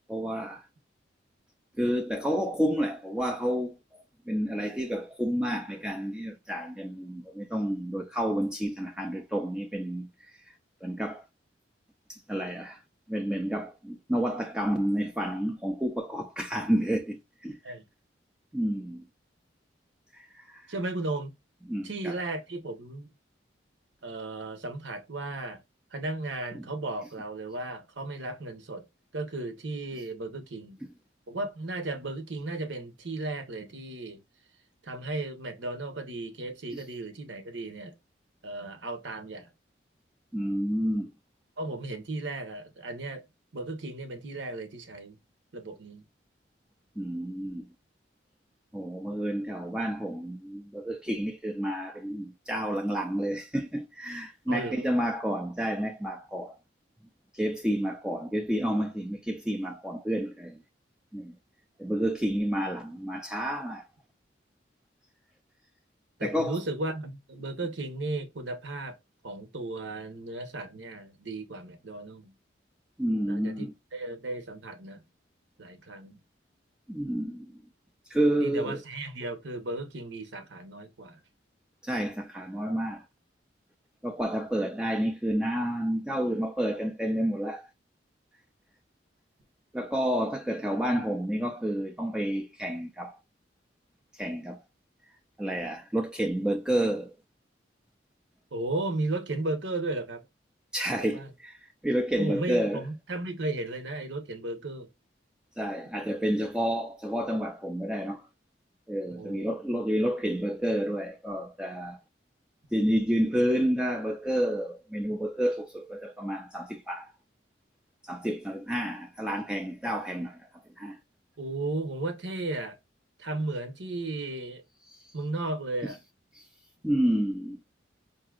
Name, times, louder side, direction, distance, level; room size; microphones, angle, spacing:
voice 1, 0.1-0.6 1.8-10.3 10.8-11.2 12.1-12.8 13.1-17.8 18.5-19.0 20.1-20.7 21.7-22.2 26.5-26.6 36.7-36.8 40.3-41.1 47.0-47.7 48.7-56.5 57.3-60.6 61.1-61.3 61.8-63.9 66.2-66.6 73.0-73.7 76.9-77.5 78.1-78.8 81.8-83.0 84.0-87.7 89.7-93.2 94.2-94.6 95.4-97.1 100.7-102.8 105.6-108.3 108.9-112.0 112.7-117.1 118.0-120.4 120.8-121.0 124.9-125.1 126.4-126.5 126.8-127.6, equal, 5° right, 0.3 m, -30 dB
voice 2, 20.7-21.3 21.8-23.1 24.0-25.6 25.9-28.8 29.1-30.8 31.3-34.2 34.8-37.9 38.4-39.5 41.6-43.2 43.5-45.2 45.5-46.0 54.5-54.9 66.2-69.0 69.2-72.3 73.3-75.0 75.6-76.2 78.4-81.2 98.5-100.3 101.0-101.3 102.2-104.9 109.1-109.5 121.4-122.8 123.2-124.6 125.1-126.0, right 2 dB, 85° right, 0.9 m, -35 dB
4.8 x 2.7 x 2.4 m
head